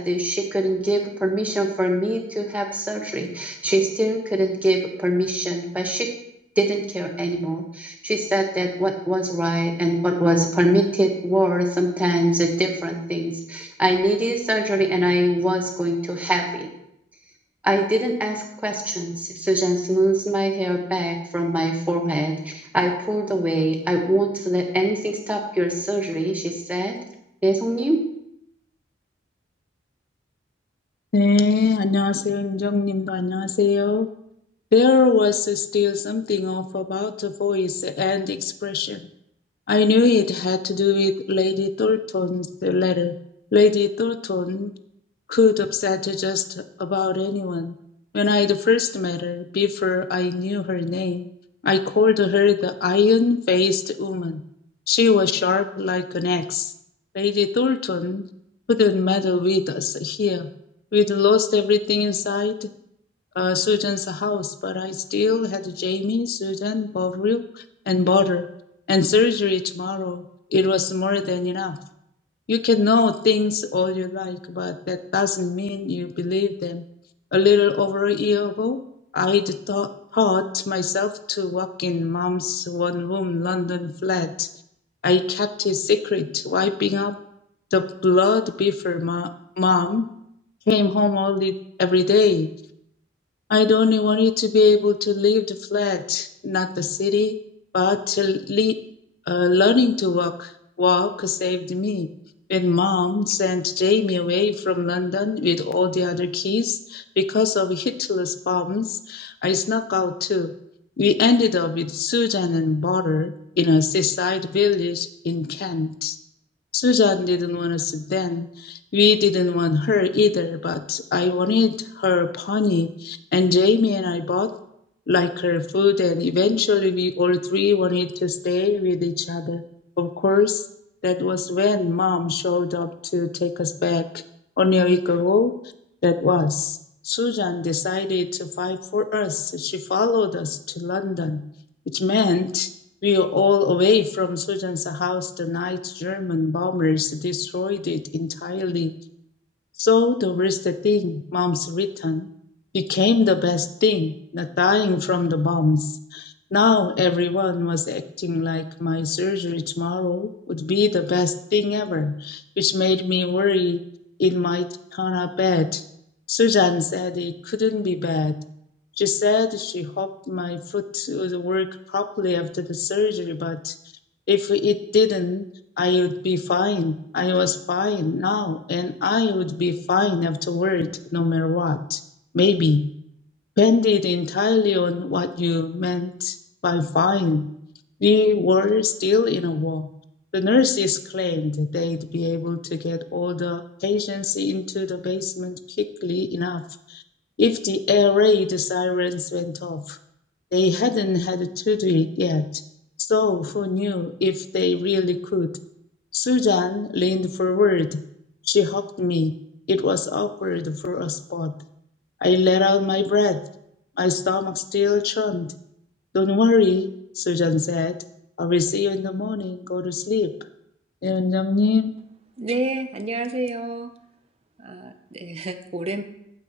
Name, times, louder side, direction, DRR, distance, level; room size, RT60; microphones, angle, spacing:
voice 1, 0.0-6.1 6.6-16.7 17.6-27.0 27.4-28.0, right 1 dB, 10° right, 2 dB, 1.4 m, -23 dB
voice 2, 31.1-34.1 34.7-39.1 39.7-43.2 43.5-44.7 45.3-47.8 48.1-51.3 51.6-54.4 54.9-56.7 57.1-58.3 58.7-60.5 60.9-62.7 63.4-67.4 67.9-68.5 68.9-70.3 70.5-71.8 72.5-76.8 77.3-78.8 79.1-84.5 85.0-87.2 87.7-90.1 90.7-91.5 91.8-92.5 93.5-97.4 97.7-98.8 99.3-100.5 100.8-102.1 102.5-110.5 111.0-116.2 116.7-124.5 125.1-129.6 130.0-130.6 131.0-134.2 134.6-135.5 136.0-136.8 137.0-141.5 141.9-142.7 143.0-148.9 149.8-152.3 152.7-163.8 164.2-165.8 166.3-168.4 169.0-173.7 174.3-175.4 175.8-182.0 182.3-182.9 183.6-186.4 186.6-187.5 188.0-189.9 190.3-196.6 196.9-197.0 197.4-200.0 200.5-202.5 203.1-205.5 206.1-208.0 208.4-209.4 209.7-211.6 212.2-213.4 214.0-215.5 216.1-217.9 218.4-220.3 221.0-221.9, left 4 dB, 55° left, 12 dB, 0.4 m, -21 dB
voice 3, 222.4-223.9 224.6-226.0, right 2 dB, 35° right, 9 dB, 0.6 m, -29 dB
15.0 x 8.8 x 3.1 m, 0.77 s
head